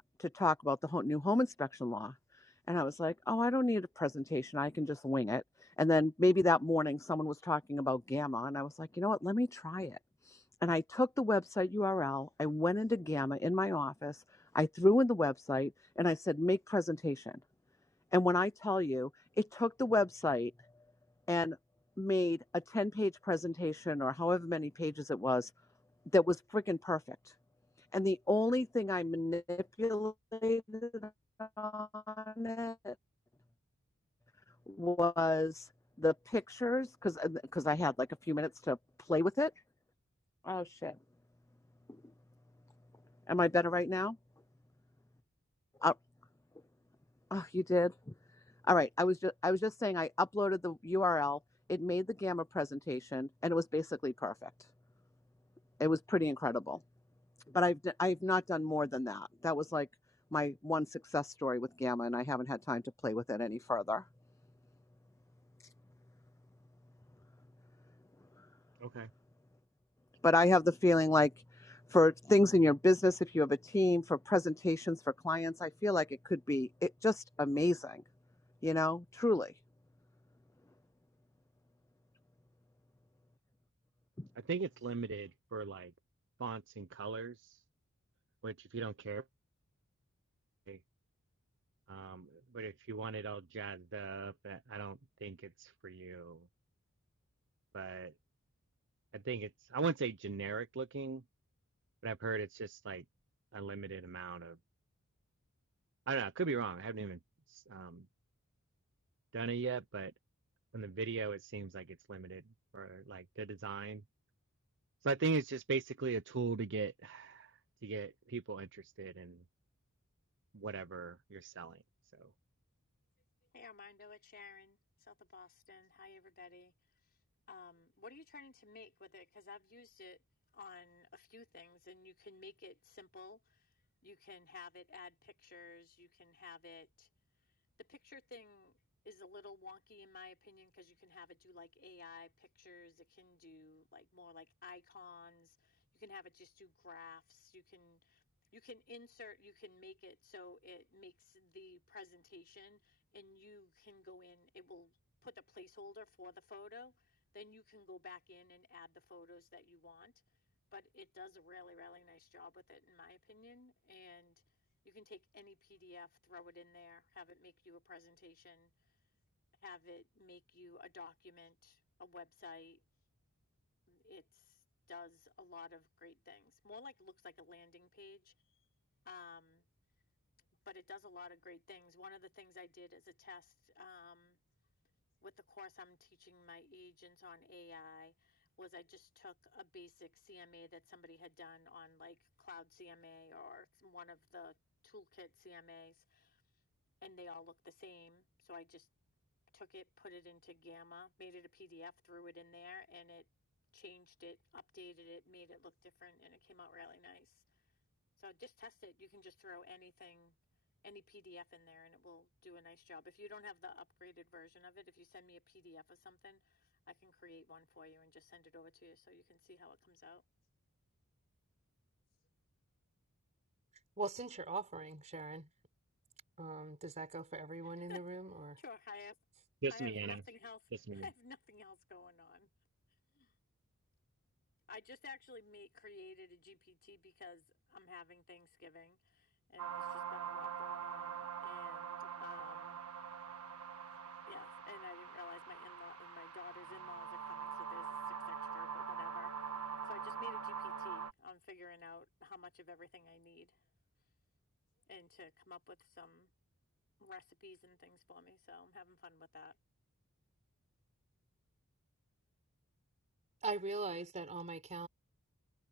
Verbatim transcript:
to talk about the whole new home inspection law. And I was like, oh, I don't need a presentation. I can just wing it. And then maybe that morning someone was talking about Gamma. And I was like, you know what, let me try it. And I took the website U R L. I went into Gamma in my office. I threw in the website and I said, make presentation. And when I tell you, it took the website and made a ten page presentation or however many pages it was that was freaking perfect. And the only thing I manipulated on it was the pictures, because because I had like a few minutes to play with it. Oh, shit. Am I better right now? Uh, oh, you did? All right. I was just I was just saying I uploaded the U R L. It made the Gamma presentation, and it was basically perfect. It was pretty incredible. But I've I've not done more than that. That was like my one success story with Gamma, and I haven't had time to play with it any further. Okay. But I have the feeling like for things in your business, if you have a team, for presentations for clients, I feel like it could be it just amazing, you know, truly. I think it's limited for like fonts and colors, which if you don't care, um, but if you want it all jazzed up, I don't think it's for you. But I think it's, I wouldn't say generic looking, but I've heard it's just like a limited amount of, I don't know, I could be wrong. I haven't even um, done it yet, but from the video, it seems like it's limited for like the design. So I think it's just basically a tool to get, to get people interested in whatever you're selling. So. Hey Armando, it's Sharon, south of Boston. Hi everybody. Um, what are you trying to make with it? Because I've used it on a few things, and you can make it simple. You can have it add pictures. You can have it. The picture thing is a little wonky in my opinion, because you can have it do like A I pictures. It can do like more like icons. You can have it just do graphs. You can you can insert. You can make it so it makes the presentation, and you can go in. It will put the placeholder for the photo. Then you can go back in and add the photos that you want. But it does a really, really nice job with it, in my opinion. And you can take any P D F, throw it in there, have it make you a presentation, have it make you a document, a website. It does a lot of great things. More like it looks like a landing page. Um, but it does a lot of great things. One of the things I did as a test, um, with the course I'm teaching my agents on A I, was I just took a basic C M A that somebody had done on like Cloud C M A or one of the toolkit C M As, and they all look the same. So I just took it, put it into Gamma, made it a P D F, threw it in there, and it changed it, updated it, made it look different, and it came out really nice. So just test it. You can just throw anything, any P D F in there, and it will do a nice job. If you don't have the upgraded version of it, if you send me a P D F of something, I can create one for you and just send it over to you so you can see how it comes out. Well, since you're offering, Sharon, um, does that go for everyone in the room, or? Sure, I have, Just I me, have Anna. nothing else. Just me. I have nothing else going on. I just actually made, created a G P T because I'm having Thanksgiving. And it's just been a lot going on. And, um, yes, and I didn't realize my in-law and my daughter's in-laws are coming, so there's six extra, but whatever. So I just made a G P T on figuring out how much of everything I need and to come up with some recipes and things for me. So I'm having fun with that. I realized that on my calendar,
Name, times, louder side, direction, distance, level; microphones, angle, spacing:
voice 1, 0.2-2.1 2.4-10.0 10.2-14.2 14.5-17.3 18.1-19.1 19.4-20.5 21.3-21.6 22.0-25.5 26.1-27.3 27.9-31.1 31.4-32.9 34.7-35.6 36.0-39.5 40.4-41.0 43.3-44.2 45.8-45.9 47.3-47.9 48.7-51.4 51.7-54.5 55.8-56.8 57.5-59.9 60.3-64.0 70.2-78.0 78.6-79.5 84.2-84.3, left 2 dB, 15° left, 0.5 m, -32 dB
voice 2, 84.4-85.9 86.4-87.4 88.4-89.2 90.7-90.8 91.9-96.5 97.7-98.1 99.1-101.2 102.0-103.0 103.5-104.6 106.1-107.2 107.5-108.1 109.3-110.1 110.7-112.4 112.7-114.0 115.0-117.5 117.8-119.4 120.5-121.8 122.1-122.3 229.6-230.2 230.9-231.1, right 4 dB, 55° right, 0.8 m, -39 dB
voice 3, 123.5-126.7 127.5-130.2 130.5-133.7 134.0-137.1 137.8-138.7 139.0-148.2 148.5-154.9 155.2-156.9 157.3-160.1 160.7-164.4 164.8-168.7 169.6-172.8 173.9-174.6 174.9-178.3 179.0-179.6 180.7-184.4 185.2-194.6 194.8-196.4 197.0-198.9 199.5-203.2 203.7-207.4 208.2-210.4 210.8-220.2 227.9-228.0 228.6-229.2 229.7-230.6 230.9-232.5 233.2-233.3 234.7-242.8 244.3-253.6 254.9-256.3 257.0-259.6, left 4 dB, 45° left, 5.8 m, -54 dB
voice 4, 224.0-225.5 226.4-228.6 263.4-264.9, right 3 dB, 30° right, 4.8 m, -41 dB
sound 1, 239.6-251.1, right 7 dB, 90° right, 1.4 m, -44 dB
head